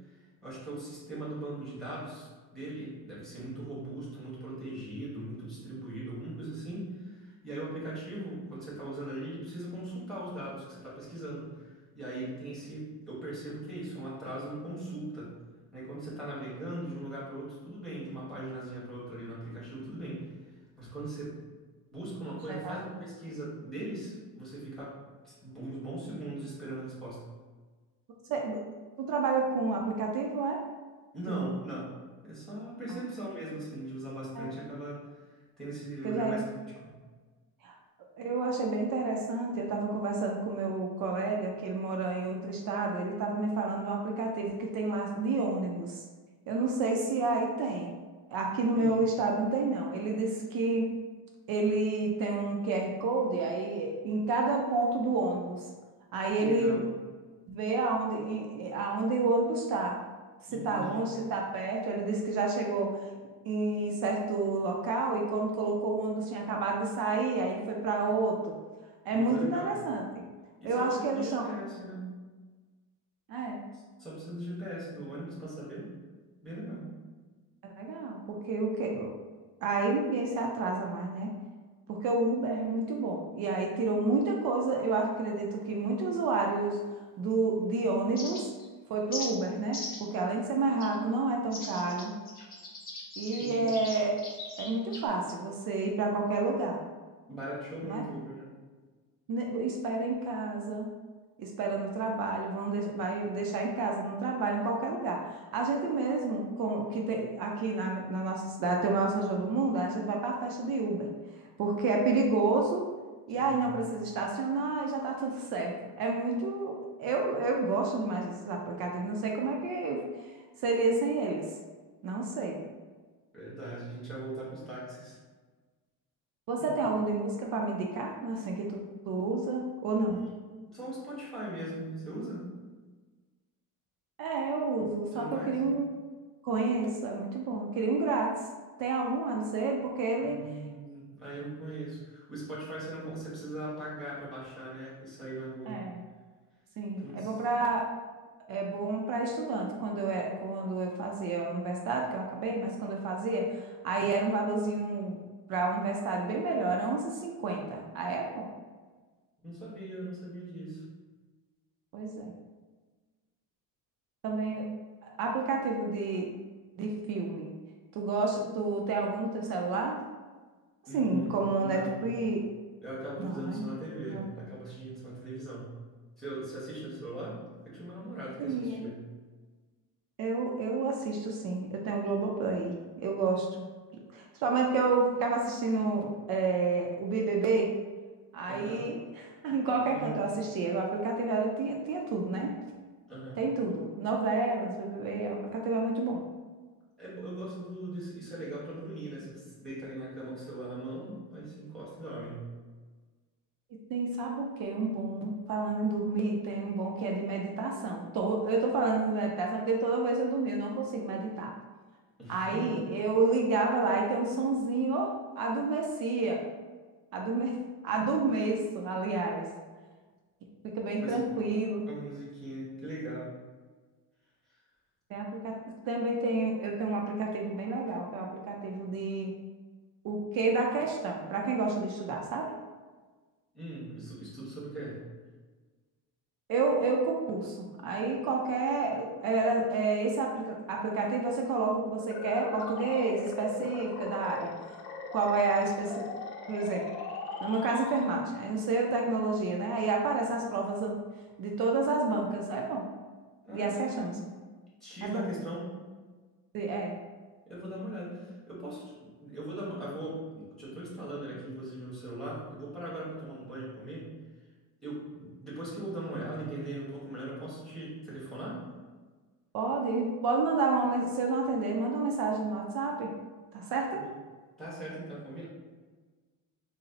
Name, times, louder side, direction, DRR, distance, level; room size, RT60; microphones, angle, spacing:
voice 1, 0.4-15.3 15.7-20.3 20.8-21.3 21.9-25.0 25.2-27.2 31.1-31.9 32.2-35.0 35.6-36.4 36.8-36.9 48.7-49.0 56.4-56.9 60.5-61.1 69.1-69.7 70.6-72.0 74.0-75.9 76.4-76.9 93.4-93.7 97.3-98.5 113.4-113.7 123.3-125.2 126.6-126.8 130.1-130.3 130.7-132.5 135.1-135.8 140.2-145.7 147.0-147.4 159.4-160.8 170.9-171.3 171.6-172.0 172.8-175.7 176.2-179.0 188.5-188.9 189.8-190.2 193.1-193.4 197.0-202.4 212.2-212.8 221.0-221.3 221.9-223.3 233.5-235.0 253.4-254.3 254.8-255.7 257.5-264.1 264.8-268.7 273.9-274.1 274.6-275.4, right 1 dB, ahead, -9 dB, 1.1 m, -40 dB
voice 2, 22.5-22.9 28.3-28.6 29.0-30.6 31.3-31.4 32.9-33.0 34.4-34.5 36.0-36.4 37.6-37.7 38.2-46.0 46.5-47.9 48.3-50.9 51.5-55.7 56.1-56.8 57.5-60.0 60.5-63.1 63.5-68.6 69.0-70.2 70.6-71.5 73.3-73.6 77.6-79.1 79.6-81.3 81.9-86.8 87.2-88.5 88.9-92.1 93.2-94.2 94.6-96.8 97.9-98.0 99.3-100.9 101.4-111.1 111.6-112.9 113.3-121.5 122.0-122.6 126.5-128.8 129.1-130.2 134.2-135.9 136.4-138.5 138.8-140.4 145.7-146.0 146.8-147.8 148.5-155.2 155.5-158.5 161.9-162.3 164.2-164.7 165.0-166.3 166.8-167.5 167.9-170.0 170.9-172.4 173.2-173.6 174.1-174.2 178.4-178.9 180.2-183.5 184.1-187.7 188.3-192.6 193.4-196.2 203.9-211.5 212.3-216.4 217.1-217.6 217.8-219.5 220.6-221.8 225.1-225.6 225.9-229.3 230.0-232.6 236.5-244.5 245.1-246.1 246.5-246.9 247.4-251.0 251.4-252.9 253.5-254.1 255.0-255.3 256.5-256.9 269.5-273.1 273.5-274.0, right 3 dB, 65° right, 1 dB, 0.5 m, -30 dB
sound 1, 88.1-88.7 89.1-89.3 89.7-90.1 90.8-91.0 91.5-95.1, left 2 dB, 25° left, 0.6 m, -40 dB
sound 2, 242.0-248.4, left 4 dB, 80° left, 0.6 m, -39 dB
4.0 x 2.0 x 3.9 m, 1.3 s
cardioid pair, 175°, 38 cm